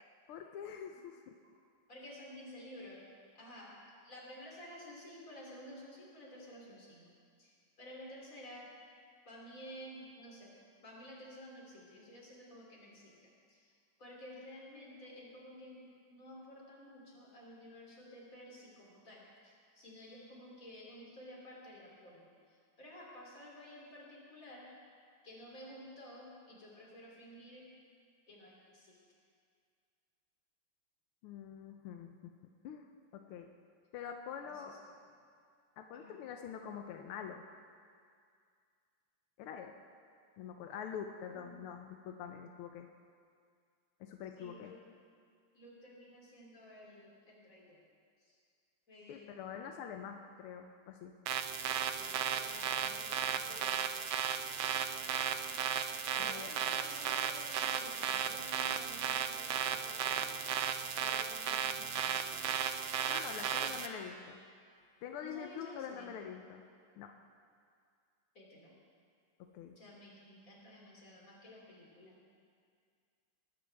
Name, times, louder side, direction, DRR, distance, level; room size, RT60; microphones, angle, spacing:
voice 1, 0.3-1.2 31.2-32.3 32.6-32.9 33.1-33.5 33.9-34.8 35.8-37.4 39.4-39.7 40.4-42.9 44.0-44.7 49.1-51.1 56.2-56.5 63.1-64.4 65.0-66.6 67.0-67.1 69.4-69.7, left 8 dB, 85° left, 4 dB, 1.6 m, -45 dB
voice 2, 1.9-3.1 3.3-7.0 7.4-8.7 9.2-10.5 10.8-24.7 25.2-27.7 28.3-29.0 34.4-34.8 35.9-36.2 41.3-41.7 44.4-44.8 45.5-47.8 48.2-48.4 48.9-49.7 51.8-53.8 56.1-63.0 63.5-64.2 65.2-66.1 68.3-68.7 69.7-72.2, left 1 dB, 40° left, -4 dB, 3.4 m, -53 dB
sound 1, 51.3-63.9, right 8 dB, 75° right, 1.4 m, -35 dB
20.0 x 13.0 x 3.4 m, 2.2 s
omnidirectional pair, 2.3 m